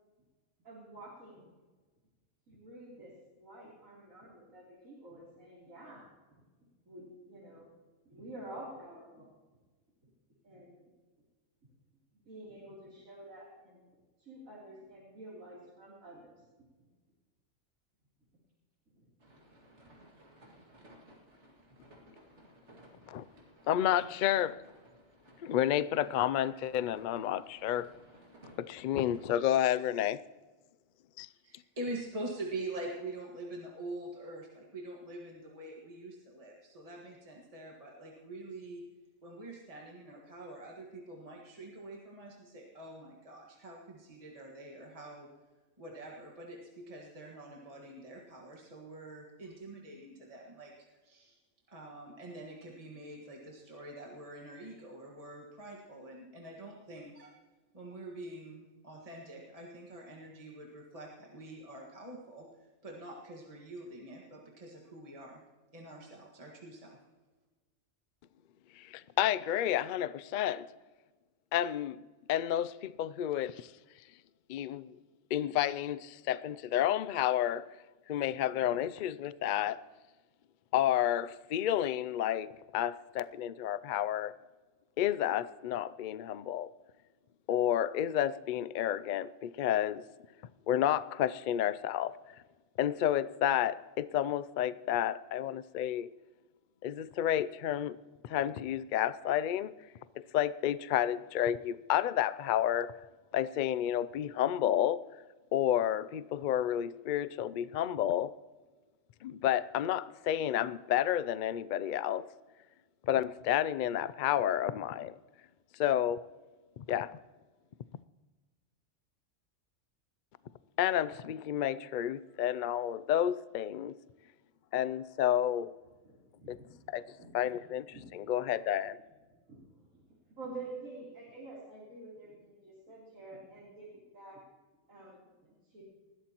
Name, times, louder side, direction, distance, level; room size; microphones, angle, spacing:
voice 1, 0.6-1.5 2.5-6.4 6.9-7.7 8.1-9.3 10.4-10.8 12.1-13.8 14.2-16.4 19.0-19.1 126.0-126.8 127.2-127.3 127.9-128.1 129.5-130.0 130.4-134.4 134.9-135.8, right 2 dB, 75° right, 3.8 m, -49 dB
sound 1, 19.2-29.3, right 1 dB, 55° right, 2.5 m, -59 dB
voice 2, 23.7-24.6 25.4-27.9 28.6-30.2 31.2-31.3 68.8-70.6 71.5-72.0 72.3-73.7 74.5-75.0 75.3-77.7 78.1-79.8 80.7-84.3 85.0-86.7 87.5-90.0 90.7-92.2 92.8-96.1 96.8-98.0 98.2-99.7 100.3-102.9 103.3-105.0 105.5-108.3 109.2-112.3 113.0-115.1 115.7-116.2 116.8-117.1 120.8-123.9 124.7-125.7 126.5-126.6 126.9-127.0 127.3-127.9 128.1-129.0, left 11 dB, 90° left, 0.4 m, -30 dB
voice 3, 31.4-38.8 39.2-45.3 45.8-51.4 51.7-57.3 57.7-65.4 65.7-67.0, right 2 dB, 25° right, 1.8 m, -45 dB
20.5 x 15.5 x 3.0 m
omnidirectional pair, 1.4 m